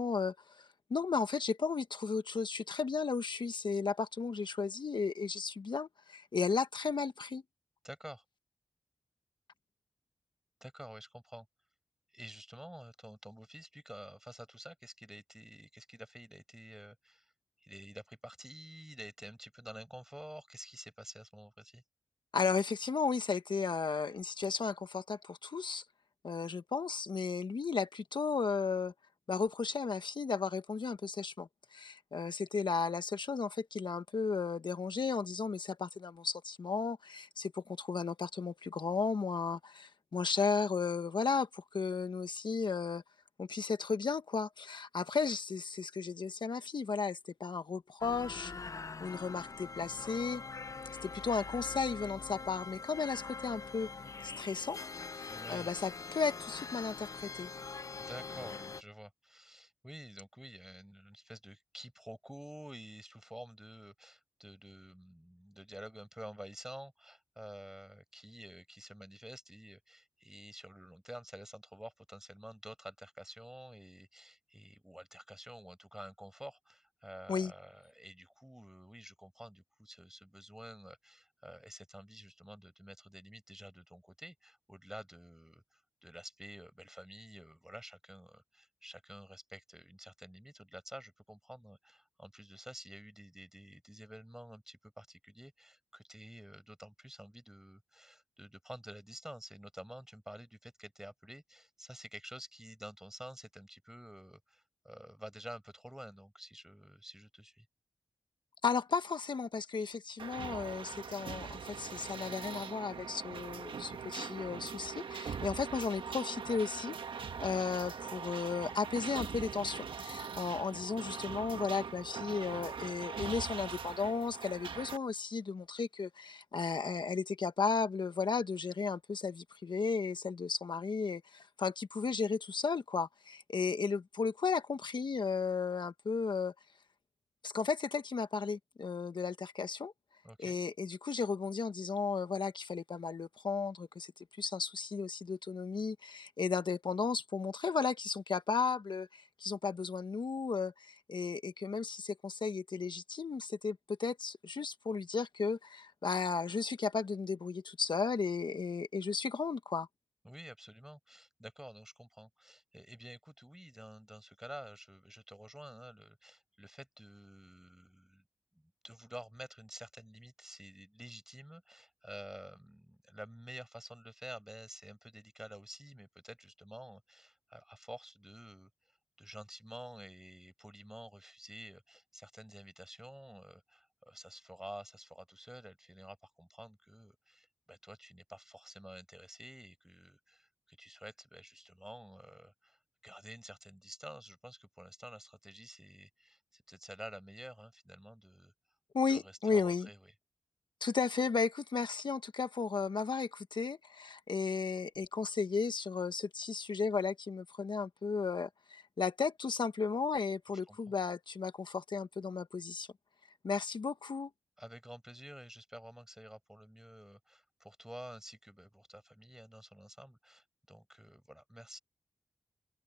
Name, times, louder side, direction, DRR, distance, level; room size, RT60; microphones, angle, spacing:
voice 1, 0.0-7.4 22.3-25.8 26.2-28.9 29.3-43.0 43.4-48.5 49.0-50.4 51.0-53.9 54.2-54.8 55.1-57.5 77.3-77.5 108.6-117.0 117.4-136.5 137.4-139.9 140.4-159.9 198.9-199.9 200.8-212.9 213.4-214.3, left 5 dB, 65° left, 1.1 m, -34 dB
voice 2, 7.8-8.2 10.6-11.5 12.1-17.3 17.6-21.8 55.3-55.7 58.0-107.7 140.2-140.6 160.2-168.2 168.5-178.7 179.2-198.5 199.1-200.1 210.7-210.9 214.6-221.8, equal, 5° right, 5.2 m, -50 dB
sound 1, 48.0-58.8, left 4 dB, 40° left, 0.4 m, -44 dB
sound 2, 110.2-125.0, right 6 dB, 90° right, 1.5 m, -42 dB
open air
wide cardioid pair, 75°, 8 cm